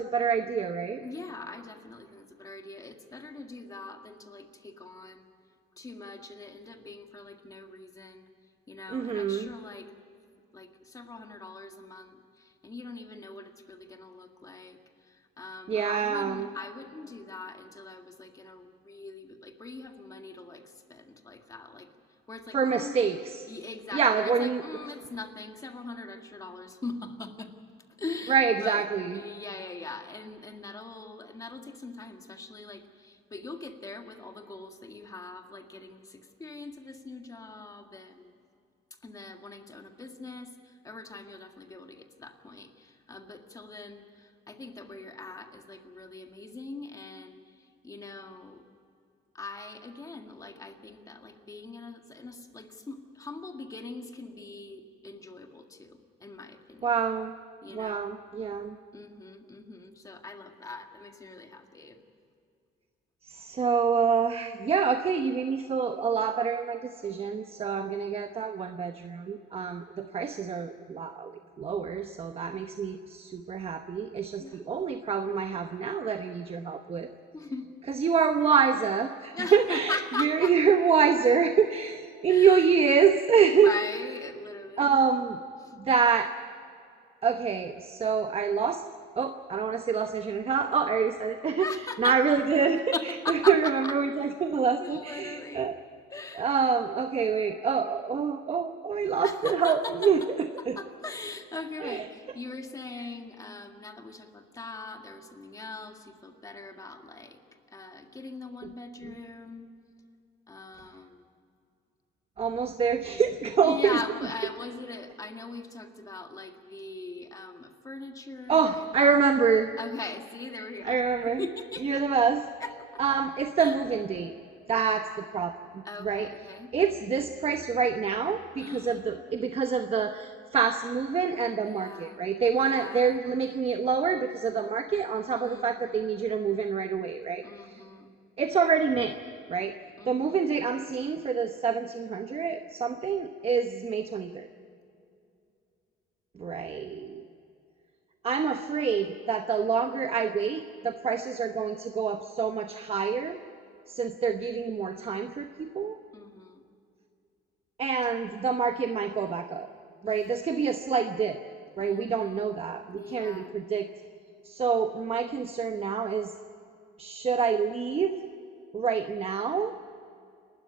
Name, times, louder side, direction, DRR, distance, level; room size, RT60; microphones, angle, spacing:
voice 1, 0.0-1.0 8.9-9.5 15.7-16.5 22.5-23.2 23.9-24.6 28.3-29.2 56.8-57.3 57.7-58.8 63.2-71.3 71.6-77.1 77.9-83.7 84.8-85.4 85.8-86.3 87.2-88.8 89.2-91.7 92.0-92.8 93.3-95.8 96.3-100.2 100.7-100.8 101.8-102.1 109.0-109.1 112.4-114.0 118.5-119.7 120.8-121.4 121.8-122.4 123.0-124.3 124.7-126.3 126.7-137.8 138.4-139.2 139.5-139.7 140.0-144.5 146.3-147.3 148.2-153.4 153.9-156.0 157.8-159.7 160.0-161.4 161.8-163.9 164.4-166.3 167.0-168.3 168.7-169.7, right 6 dB, 35° right, 7 dB, 1.0 m, -26 dB
voice 2, 0.9-5.3 5.8-8.3 8.7-9.9 10.5-23.0 23.5-27.5 28.0-28.8 29.1-38.3 39.0-48.7 49.3-57.0 57.6-58.1 58.9-62.0 74.4-74.6 77.3-77.7 79.3-80.5 82.3-82.7 83.4-85.0 85.6-85.8 91.6-92.2 92.9-93.9 94.8-95.7 96.1-96.5 99.2-100.3 100.6-107.4 107.7-109.7 110.5-111.3 113.6-119.2 119.8-122.1 122.6-123.0 123.6-123.8 125.8-126.7 128.6-129.1 131.6-132.2 132.5-133.2 135.4-136.0 137.4-138.1 140.0-140.4 156.1-156.6 160.1-160.3 161.8-162.5 162.9-163.6, left 3 dB, 20° left, 4 dB, 1.9 m, -41 dB
29.0 x 13.0 x 9.7 m, 2.4 s
cardioid pair, 145°, 17 cm